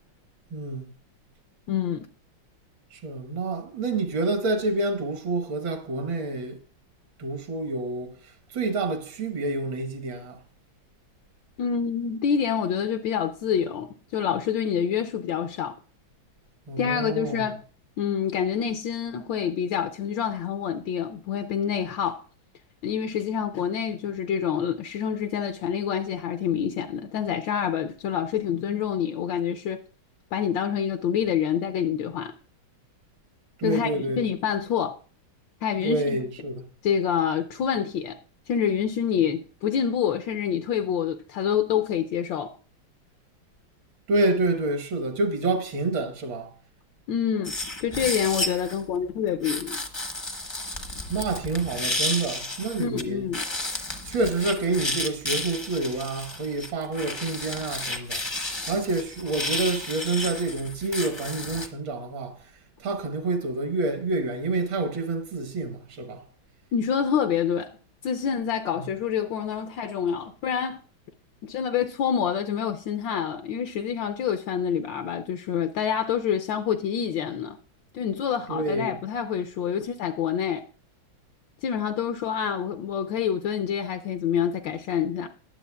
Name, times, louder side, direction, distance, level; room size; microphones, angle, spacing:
voice 1, 0.5-0.9 2.9-6.6 7.2-10.4 16.7-17.5 33.6-34.2 35.8-36.6 44.1-46.5 51.1-53.3 54.0-58.3 58.7-66.3 68.7-68.9 78.5-79.0, right 2 dB, 75° right, 2.0 m, -28 dB
voice 2, 1.7-2.1 11.6-15.8 16.8-17.6 18.0-22.2 22.8-29.8 30.3-32.3 33.6-35.0 35.6-36.2 36.8-38.2 38.5-42.5 47.1-49.9 52.8-53.4 66.7-67.7 68.0-70.8 71.4-77.6 77.9-80.6 81.6-85.3, left 8 dB, 75° left, 1.4 m, -27 dB
sound 1, 47.4-48.8 49.4-53.0 53.3-61.7, left 2 dB, 25° left, 0.6 m, -32 dB
21.0 x 7.6 x 2.3 m
omnidirectional pair, 2.2 m